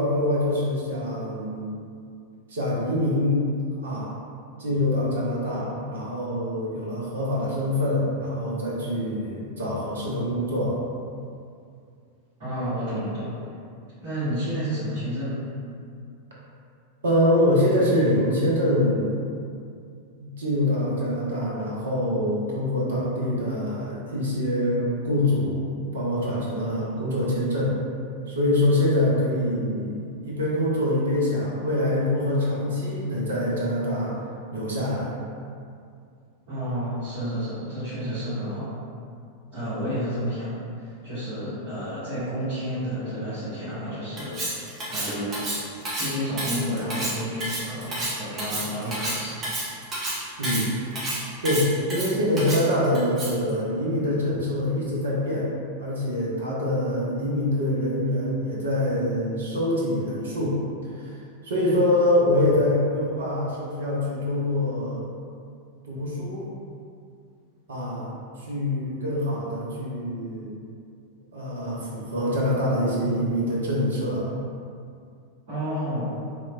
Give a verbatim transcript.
包括就是像像移民啊，进入到加拿大，然后有了合法的身份，然后再去找合适的工作。啊，我懂我懂。那你现在是什么签证？呃，我现在是旅游签证进入到加拿大，然后通过当地的一些雇主帮我转成了工作签证，所以说现在可以一边工作一边想未来如何长期能在加拿大留下来。哦，是是是，这确实是很好。啊、我也是这么想的，就是呃，在工签的这段时间的话，就是呃，有一边找工作，然后一边呃在加拿大玩玩。嗯，对，因为现在加拿大的一个移民的政策一直在变，而且它的移民的人员也在收紧人数，所以说我也在规划是不是要去通过读书啊，去更好的去呃符合加拿大的一些移民的政策。哦，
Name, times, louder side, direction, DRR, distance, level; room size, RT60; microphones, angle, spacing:
voice 1, 0.0-1.7 2.5-3.4 3.8-4.1 4.6-10.8 17.0-19.2 20.2-27.8 28.3-34.1 34.5-35.1 50.4-50.7 51.0-51.1 51.4-55.5 55.8-60.6 61.0-61.1 61.4-65.1 65.8-66.5 67.7-68.1 68.4-70.6 71.3-74.3, left 1 dB, 65° right, -6 dB, 0.5 m, -25 dB
voice 2, 12.4-13.4 14.0-15.4 36.5-38.7 39.5-40.5 40.8-45.4 46.0-49.5 75.5-76.1, equal, 50° right, -16 dB, 1.3 m, -30 dB
Cutlery silverware, 44.2-53.5, right 1 dB, 25° right, 0.6 m, -30 dB
3.0 x 2.1 x 2.3 m, 2.3 s
figure-of-eight pair, 90°, 0 cm